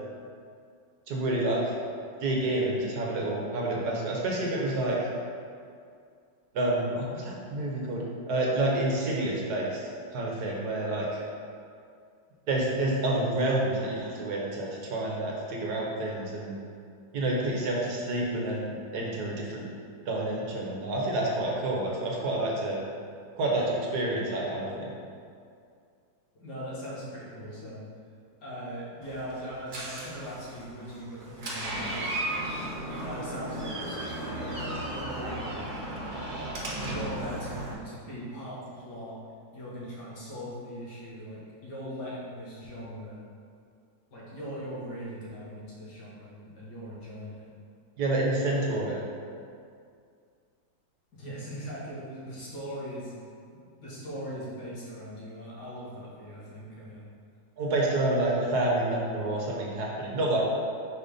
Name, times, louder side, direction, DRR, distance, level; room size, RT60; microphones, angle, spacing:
voice 1, 1.1-1.7 2.2-5.0 6.5-9.8 10.1-11.2 12.5-16.6 17.1-19.7 20.1-22.8 23.4-24.9 48.0-49.0 57.6-60.4, right 1 dB, 60° right, -3 dB, 1.4 m, -28 dB
voice 2, 26.3-27.8 28.4-32.4 32.8-35.7 36.5-39.2 39.5-43.2 44.1-47.5 51.1-53.1 53.5-57.0, equal, 60° left, -7 dB, 2.0 m, -40 dB
Door, 29.0-37.7, right 1 dB, 80° right, 0.4 m, -35 dB
5.0 x 4.0 x 5.1 m, 2.3 s
omnidirectional pair, 2.1 m